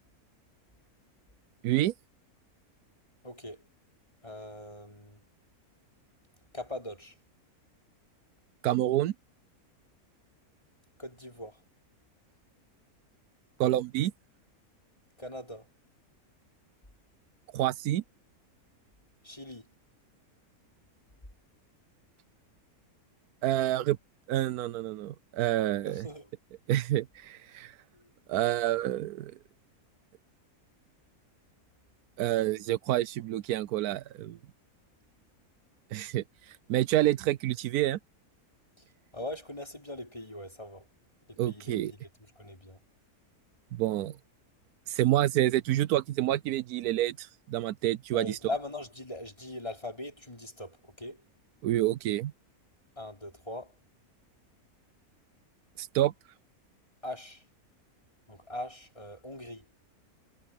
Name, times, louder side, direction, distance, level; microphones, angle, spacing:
voice 1, 1.6-1.9 8.6-9.1 13.6-14.1 17.5-18.0 23.4-24.0 24.3-26.1 26.7-27.7 28.3-29.4 32.2-34.4 35.9-36.2 36.7-38.0 41.4-41.9 43.7-44.2 44.9-48.4 51.6-52.3 55.8-56.1, right 14 dB, 85° right, 1.1 m, -28 dB
voice 2, 3.2-3.6 4.2-5.2 6.5-7.1 11.0-11.6 15.2-15.7 19.2-19.7 25.8-26.3 27.9-28.1 38.8-38.9 39.1-40.9 41.3-42.1 42.4-42.8 48.1-51.2 53.0-53.8 57.0-57.4 58.3-59.6, left 1 dB, 20° left, 4.7 m, -41 dB
omnidirectional pair, 1.6 m